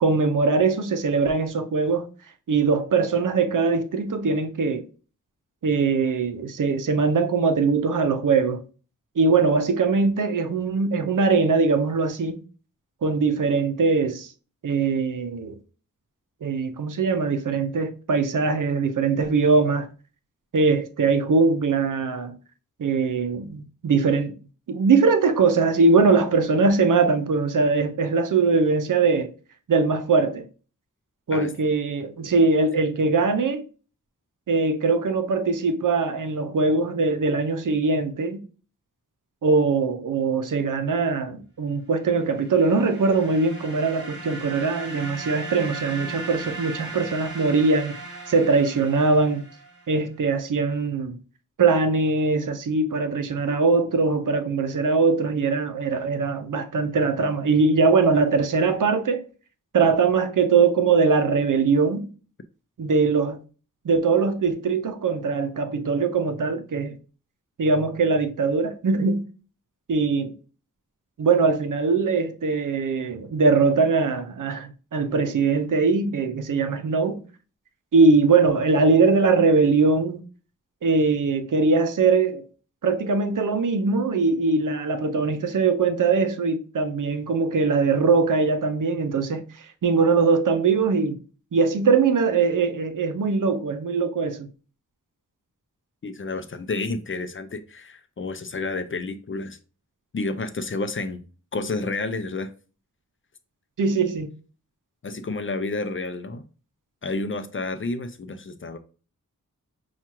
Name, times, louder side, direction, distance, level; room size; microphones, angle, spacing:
voice 1, 0.0-2.1 2.5-4.9 5.6-8.6 9.2-12.4 13.0-14.3 14.6-15.6 16.4-19.9 20.5-22.4 22.8-24.3 24.7-29.3 29.7-30.5 31.3-33.7 34.5-38.4 39.4-49.4 49.9-51.2 51.6-59.2 59.7-62.1 62.8-63.4 63.8-67.0 67.6-69.2 69.9-70.3 71.2-77.2 77.9-80.2 80.8-82.4 82.8-91.2 91.5-94.5 103.8-104.4, right 4 dB, 75° right, 0.6 m, -21 dB
sound 1, 42.2-49.9, right 2 dB, 50° right, 2.0 m, -38 dB
voice 2, 96.0-99.6 100.1-101.2 101.5-102.5 105.0-106.5 107.0-108.8, left 3 dB, 40° left, 0.5 m, -30 dB
5.7 x 2.4 x 2.9 m
wide cardioid pair, 85°, 32 cm